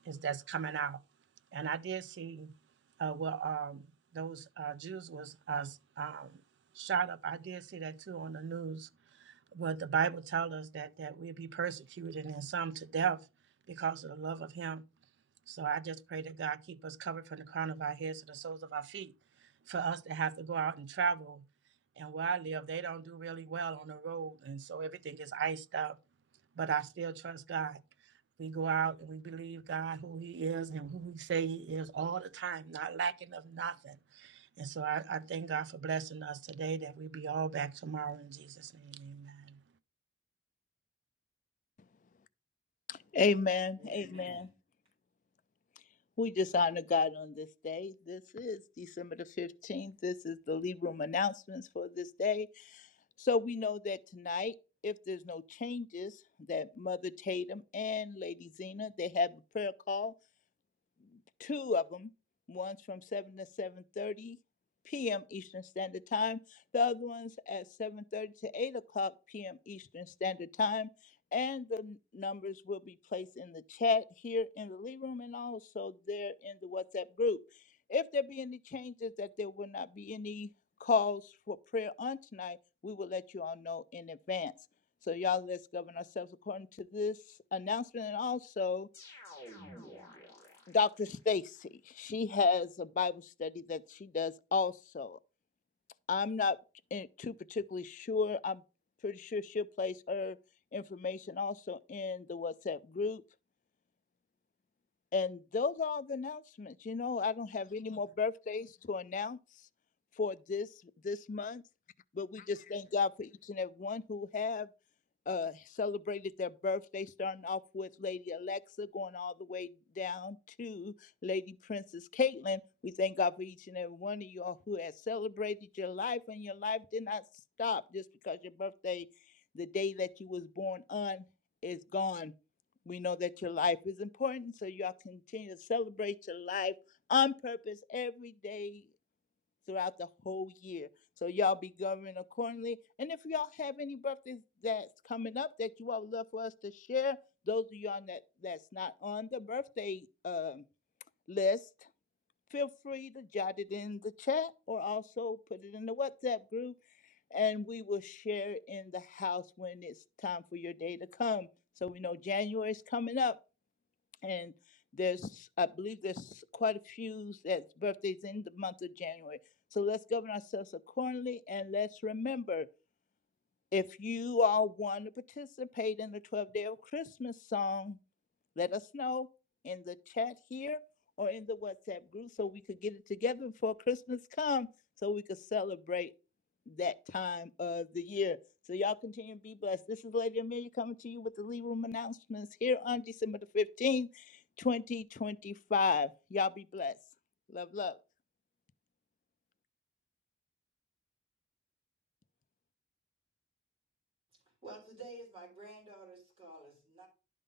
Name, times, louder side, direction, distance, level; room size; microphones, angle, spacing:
voice 1, 0.1-1.0 1.5-2.5 3.0-3.9 4.1-6.4 6.8-8.9 9.3-13.2 13.7-14.8 15.5-19.1 19.7-21.5 22.0-26.0 26.6-27.8 28.4-39.6, right 6 dB, 75° right, 0.4 m, -36 dB
voice 2, 42.9-44.5 46.2-52.8 53.2-54.5 54.8-56.2 56.5-60.1 61.4-62.1 62.5-64.4 64.9-70.9 71.3-77.4 77.9-80.5 80.8-82.6 82.8-84.5 85.1-87.2 87.5-88.9 90.7-95.2 96.1-96.6 96.9-98.6 99.0-100.4 100.7-103.2 105.1-109.4 110.2-110.7 111.0-111.6 112.1-114.7 115.3-119.7 120.0-120.9 121.2-127.2 127.6-129.1 129.5-131.2 131.6-132.3 132.9-136.8 137.1-138.8 139.7-140.9 141.2-147.2 147.5-150.6 151.3-151.7 152.5-156.7 157.3-161.5 161.8-163.4 164.2-164.5 164.9-169.4 169.7-172.7 173.7-178.0 178.6-179.3 179.6-180.8 181.2-184.7 185.0-186.1 186.7-188.4 188.7-197.0 197.5-198.0, left 4 dB, 45° left, 0.3 m, -35 dB
voice 3, 43.8-44.5 204.6-207.1, right 2 dB, 30° right, 3.5 m, -51 dB
sound 1, 88.9-91.2, left 1 dB, 15° left, 1.8 m, -52 dB
11.0 x 3.7 x 5.2 m
head